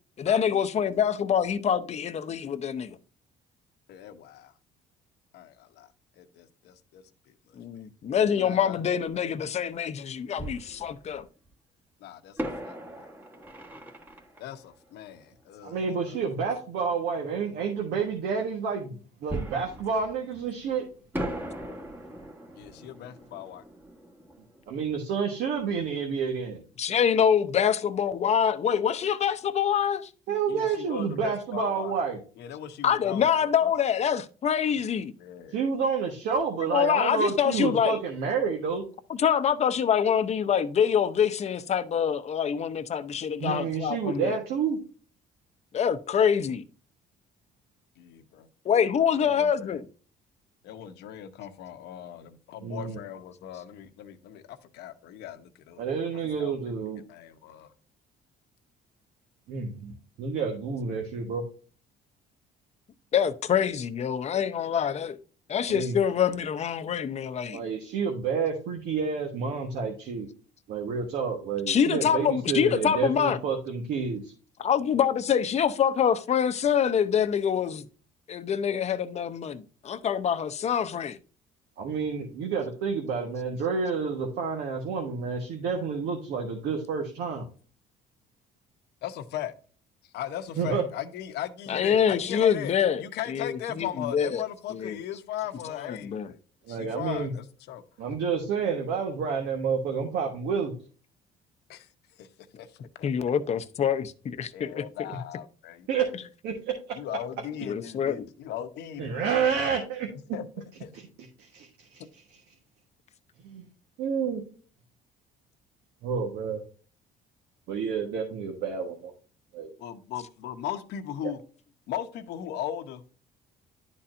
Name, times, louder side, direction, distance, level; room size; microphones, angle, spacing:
voice 1, 0.2-3.0 7.6-11.3 26.8-30.1 32.8-35.1 36.7-38.0 39.2-44.4 45.7-46.6 48.6-49.9 63.1-65.2 65.5-67.6 71.7-73.4 74.6-77.8 78.3-81.2 91.7-93.0 93.3-94.4 94.7-94.9 95.9-96.3 103.0-104.8 106.1-106.2 107.6-108.3, left 8 dB, 40° left, 0.6 m, -25 dB
voice 2, 3.9-4.5 5.3-5.9 6.2-7.0 7.5-7.6 8.3-8.8 12.0-13.1 14.4-16.1 22.6-23.6 30.5-31.9 32.4-33.7 35.2-35.6 48.0-48.5 49.2-49.8 50.6-55.8 56.1-56.5 57.1-57.7 89.0-89.5 90.1-96.4 96.7-97.8 101.7-101.9 102.2-102.3 102.6-102.8 104.5-105.9 106.9-109.4 110.3-110.5 110.8-110.9 117.8-117.9 119.8-121.4 121.9-123.0, left 11 dB, 80° left, 0.9 m, -38 dB
Fireworks, 9.1-9.2 10.4-11.5 12.4-15.8 19.3-20.7 21.1-25.7 25.9-26.0 26.6-26.8, right 1 dB, 10° right, 1.3 m, -39 dB
voice 3, 15.6-20.8 24.7-26.6 30.3-32.2 35.5-38.8 43.4-44.8 52.6-53.0 55.8-57.0 59.5-61.4 65.7-65.9 67.5-70.3 70.7-74.3 81.8-87.5 90.6-90.8 96.7-97.3 98.0-100.7 105.9-106.1 106.4-106.7 109.0-110.1 110.9-111.0 111.4-112.0 113.4-113.6 114.0-114.4 116.0-116.6 117.7-119.1 119.5-119.7, right 6 dB, 80° right, 1.3 m, -29 dB
11.0 x 4.2 x 2.6 m
cardioid pair, 110°, 17 cm